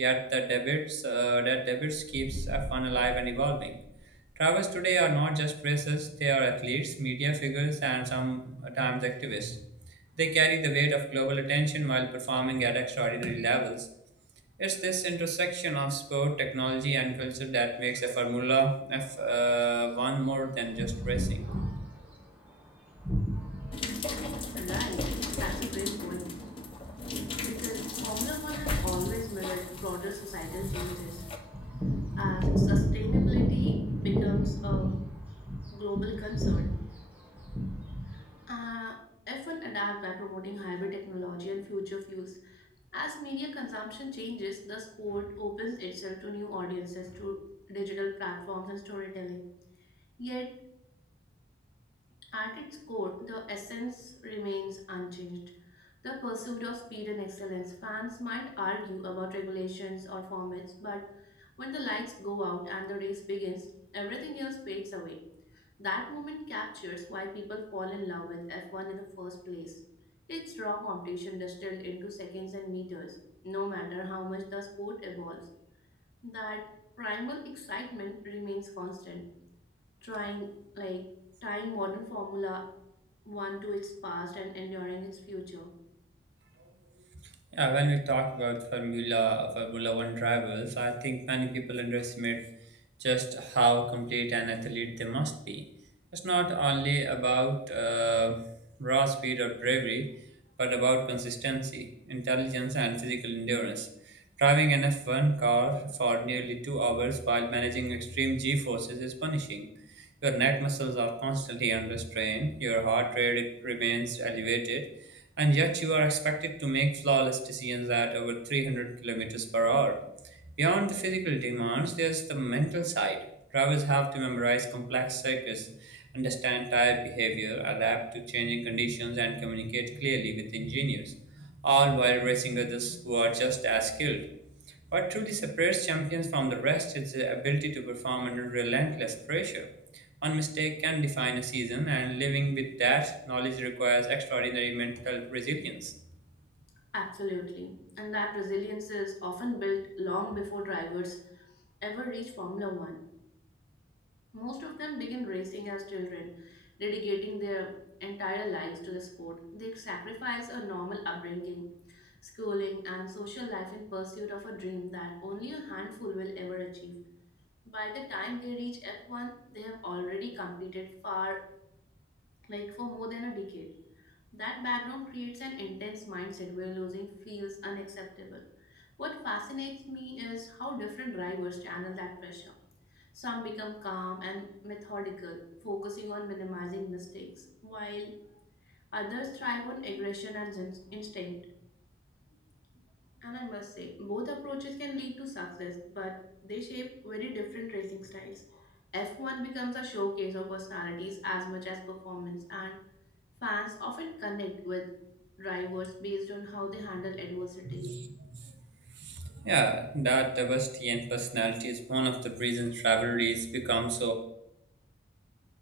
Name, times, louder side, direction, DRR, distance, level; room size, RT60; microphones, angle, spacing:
voice 1, 0.0-3.8 4.4-9.6 10.2-13.9 14.6-21.7 87.5-92.4 93.0-95.6 96.1-98.4 98.8-100.1 100.6-109.7 110.0-120.0 120.6-123.2 123.5-131.1 131.6-134.2 134.9-139.7 139.9-145.9 207.7-208.1 209.0-214.1, right 3 dB, 75° right, 7 dB, 0.8 m, -29 dB
sound 1, 2.0-4.4, equal, 60° right, 2.9 m, -39 dB
sound 2, 20.7-22.0 23.0-24.6 25.3-25.5 25.9-35.6 35.9-36.8 37.4-38.1, equal, 10° right, 1.3 m, -31 dB
sound 3, 23.7-31.4 32.4-32.5, left 3 dB, 30° left, 0.5 m, -36 dB
voice 2, 24.5-26.3 27.1-31.2 32.1-34.9 35.7-36.7 38.1-39.0 39.3-42.7 42.9-49.5 50.2-50.5 52.3-55.4 55.7-61.1 61.4-63.7 63.9-65.2 65.5-69.8 70.3-73.2 73.4-75.4 76.2-76.7 77.0-79.2 80.0-81.1 81.4-82.7 83.2-85.7 146.9-153.0 154.3-157.7 158.0-167.0 167.6-171.4 172.5-173.7 174.0-182.5 182.9-188.1 188.9-191.4 193.2-202.8 203.4-204.9 205.4-207.8, left 2 dB, 60° left, 0 dB, 1.5 m, -37 dB
10.5 x 4.8 x 2.8 m, 0.78 s
head